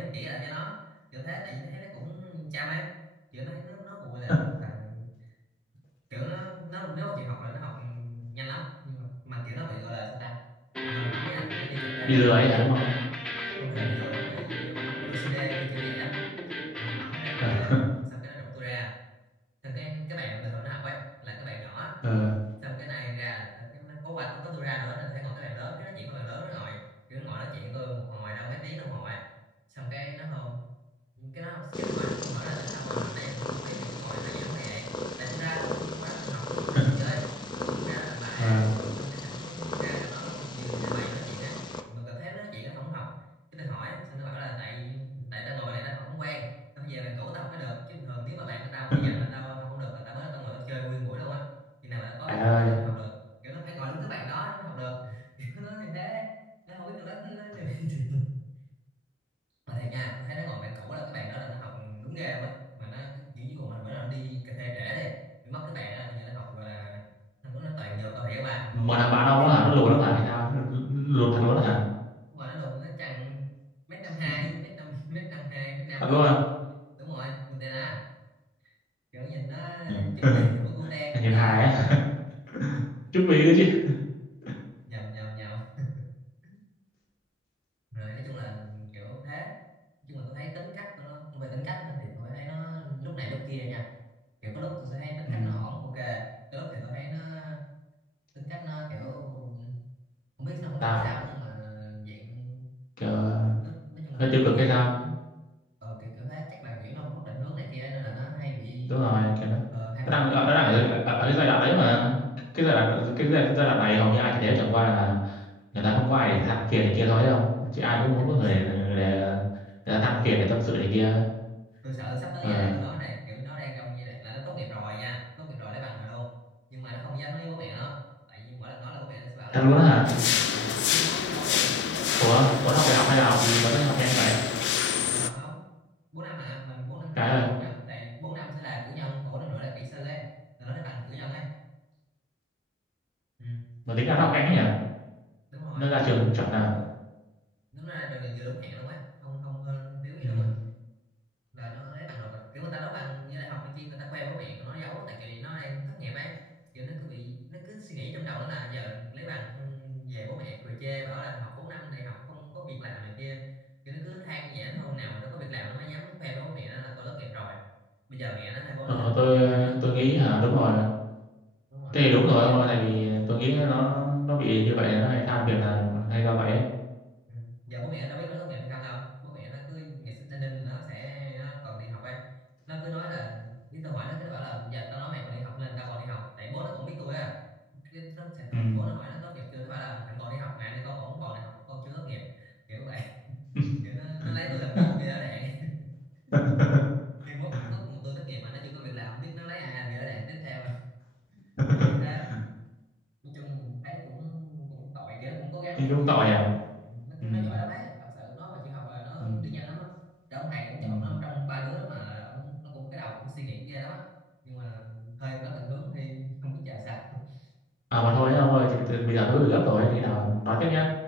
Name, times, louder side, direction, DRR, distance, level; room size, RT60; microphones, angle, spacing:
voice 1, 0.0-2.9 3.3-5.1 6.1-10.4 10.8-13.1 13.6-16.1 16.8-17.7 18.1-18.9 19.6-21.9 22.6-26.8 27.1-29.2 29.7-30.6 31.2-34.9 35.2-37.2 37.5-38.6 39.0-41.6 41.9-43.1 43.5-51.4 51.8-56.3 56.7-58.3 59.7-65.2 65.4-67.1 67.4-68.9 72.3-73.5 73.9-76.4 77.0-78.0 79.1-81.9 82.7-82.9 84.9-86.1 86.4-86.6 87.9-89.5 90.1-93.9 94.4-96.2 96.5-97.6 98.3-99.8 100.4-102.7 103.5-105.2 105.8-109.0 109.7-110.9 112.7-113.1 117.8-118.5 120.1-120.4 121.8-126.3 126.7-128.0 128.3-129.7 130.0-133.7 135.1-135.6 136.1-140.3 140.6-141.5 143.4-143.6 144.2-144.8 145.5-146.9 147.7-150.6 151.5-156.3 156.7-163.4 163.9-167.6 168.1-170.3 171.7-172.8 177.3-182.2 182.7-187.4 187.9-193.1 193.8-195.9 197.2-200.8 201.3-202.3 203.2-206.6 206.9-209.9 210.3-214.0 214.4-217.0 217.3-217.5, right 1 dB, 70° right, -3 dB, 3.4 m, -37 dB
sound 1, 10.7-17.6, equal, 5° left, 1.7 m, -35 dB
voice 2, 12.0-12.9 13.7-13.8 17.4-17.8 22.0-22.3 36.8-36.9 38.4-38.7 52.3-52.7 68.7-71.8 76.0-76.3 79.9-80.4 81.1-82.0 82.5-82.8 83.1-84.0 95.3-95.5 100.8-101.1 103.0-103.5 104.2-104.9 108.9-109.6 110.1-112.2 112.5-115.4 115.7-119.4 119.9-121.3 122.4-122.7 129.5-130.1 132.2-134.4 137.2-137.5 143.9-144.7 145.7-146.7 150.2-150.5 168.9-170.9 171.9-176.6 188.5-188.8 193.5-193.6 194.2-194.4 194.7-194.9 196.3-196.8 197.5-197.6 201.6-201.9 205.8-206.5 207.2-207.5 209.2-209.4 210.8-211.0 217.9-220.8, left 1 dB, 55° left, -4 dB, 2.8 m, -23 dB
Purr, 31.7-41.8, left 2 dB, 25° left, 0.6 m, -36 dB
sound 2, 130.0-135.3, left 9 dB, 70° left, 0.4 m, -27 dB
11.0 x 9.8 x 2.7 m, 1.0 s
head